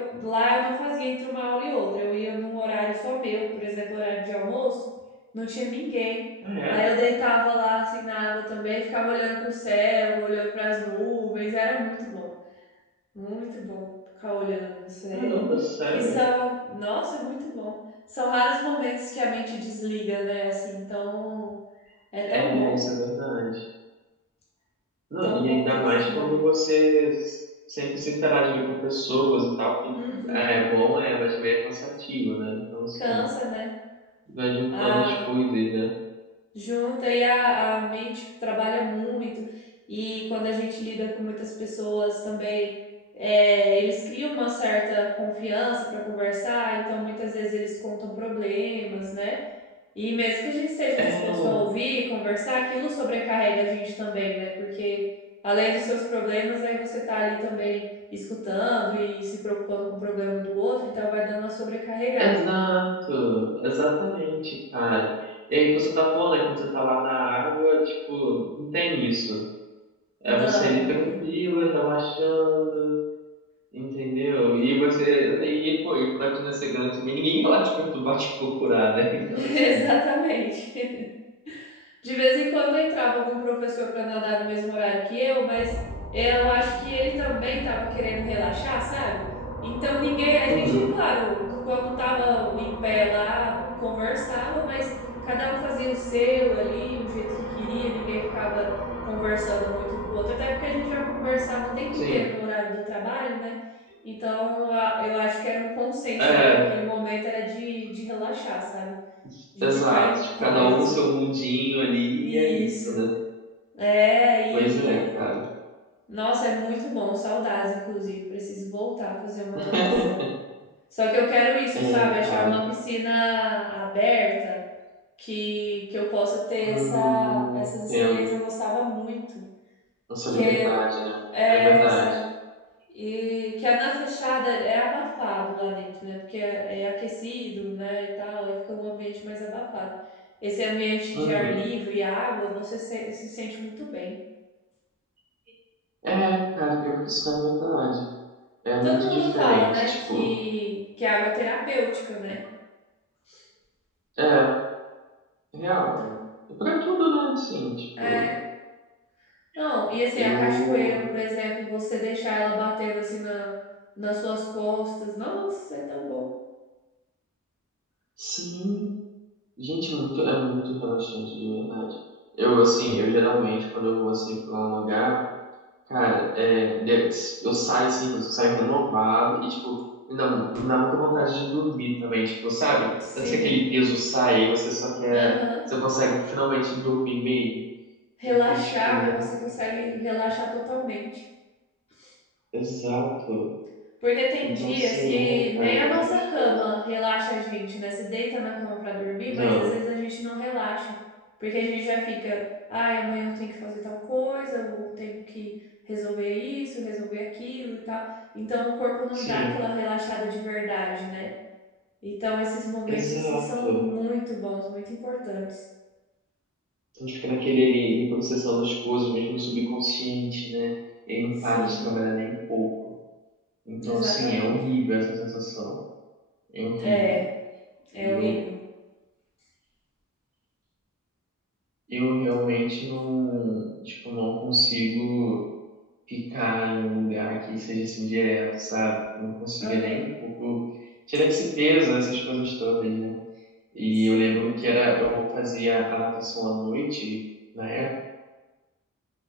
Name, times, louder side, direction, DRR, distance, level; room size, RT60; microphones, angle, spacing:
voice 1, 0.0-4.8 5.3-6.2 6.7-12.3 13.1-13.9 14.2-15.5 15.9-17.7 18.1-21.6 22.1-22.8 25.2-26.4 30.0-30.6 33.0-33.7 34.7-35.2 36.5-39.3 39.9-42.7 43.1-49.4 50.0-55.0 55.4-57.8 58.1-62.6 70.3-71.2 79.2-81.1 81.5-81.7 82.0-85.7 86.1-89.2 89.6-94.9 95.2-98.7 99.1-103.5 104.0-109.0 109.5-110.8 112.2-113.0 113.8-115.1 116.1-120.2 120.9-124.6 125.2-129.4 130.3-130.7 131.3-132.2 132.9-139.9 140.4-144.1 148.8-152.4 156.0-156.2 158.0-158.3 159.6-163.5 164.0-166.3 183.2-183.6 185.1-185.6 188.2-189.2 189.6-191.1 194.0-200.9 201.4-202.4 202.7-205.5 205.9-208.1 208.3-211.3 212.0-215.6 221.5-221.9 223.8-224.6 226.8-227.3 227.9-228.6 239.6-240.0 244.1-244.4, left 1 dB, 25° left, -4 dB, 0.5 m, -27 dB
voice 2, 6.4-6.8 15.1-16.2 22.2-23.6 25.1-27.4 27.7-33.2 34.3-35.9 50.9-51.6 62.2-69.4 70.2-72.9 73.7-79.8 90.5-90.9 101.9-102.2 106.2-106.7 109.2-113.1 114.5-115.5 119.5-120.3 121.7-122.6 126.6-128.3 130.1-131.2 131.5-132.1 141.1-141.6 146.0-148.1 148.6-150.3 154.2-154.5 155.5-156.0 156.6-158.3 160.1-161.0 168.2-168.9 169.6-171.9 172.3-175.2 175.9-179.8 180.1-182.9 183.2-185.3 185.7-187.6 188.2-188.6 188.8-189.3 189.7-189.9 192.5-193.5 194.4-196.0 196.4-196.6 199.3-199.7 209.2-209.5 212.9-213.8 217.0-220.7 221.1-222.7 223.7-225.8 226.5-227.1 228.0-228.3 231.9-235.4 236.1-240.6 241.1-243.1 243.7-247.2 247.5-248.0, equal, 35° right, -3 dB, 0.5 m, -25 dB
sound 1, 85.5-102.1, right 1 dB, 85° right, 1.4 m, -34 dB
2.6 x 2.0 x 2.4 m, 1.1 s
head